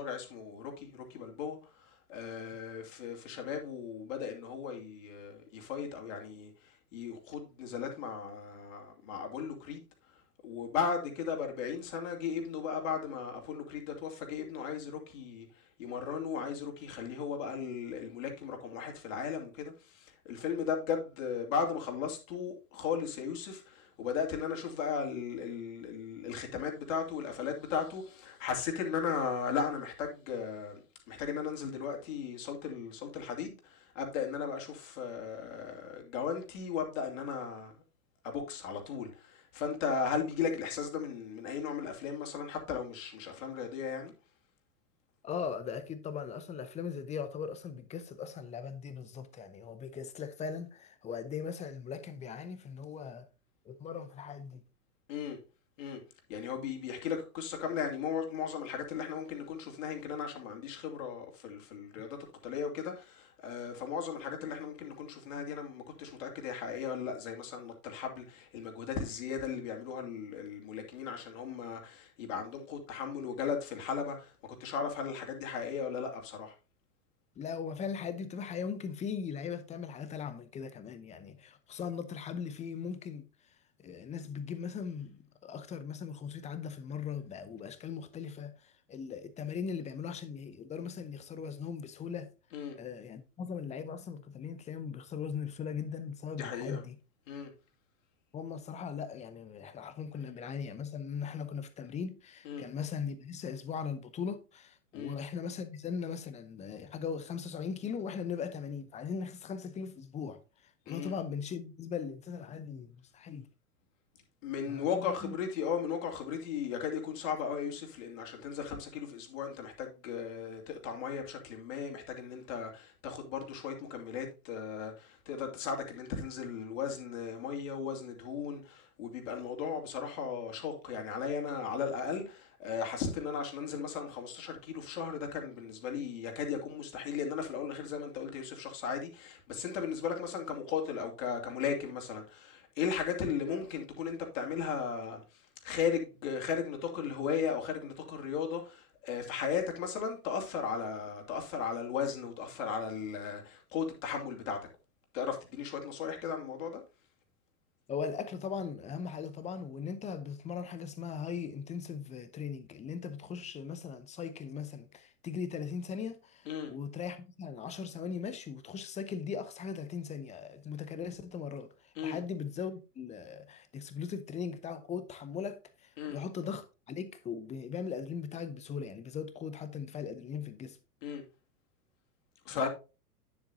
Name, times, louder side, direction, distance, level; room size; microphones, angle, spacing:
voice 1, 0.0-9.8 10.4-37.7 38.2-44.1 55.1-55.4 55.8-56.0 56.3-62.2 62.4-76.5 92.5-92.8 96.4-96.8 97.3-97.5 102.4-102.6 104.9-105.1 110.9-111.1 114.4-154.6 155.1-156.8 166.5-166.7 172.0-172.2 176.0-176.2 181.0-181.2 182.4-182.7, left 7 dB, 55° left, 2.5 m, -36 dB
voice 2, 45.2-53.3 53.6-54.6 77.4-83.3 83.8-92.3 92.7-97.0 98.3-110.4 110.9-113.5 114.7-115.3 157.9-180.8 182.5-182.7, left 6 dB, 15° left, 0.7 m, -39 dB
9.6 x 7.3 x 2.7 m
hypercardioid pair, 105°, 47 cm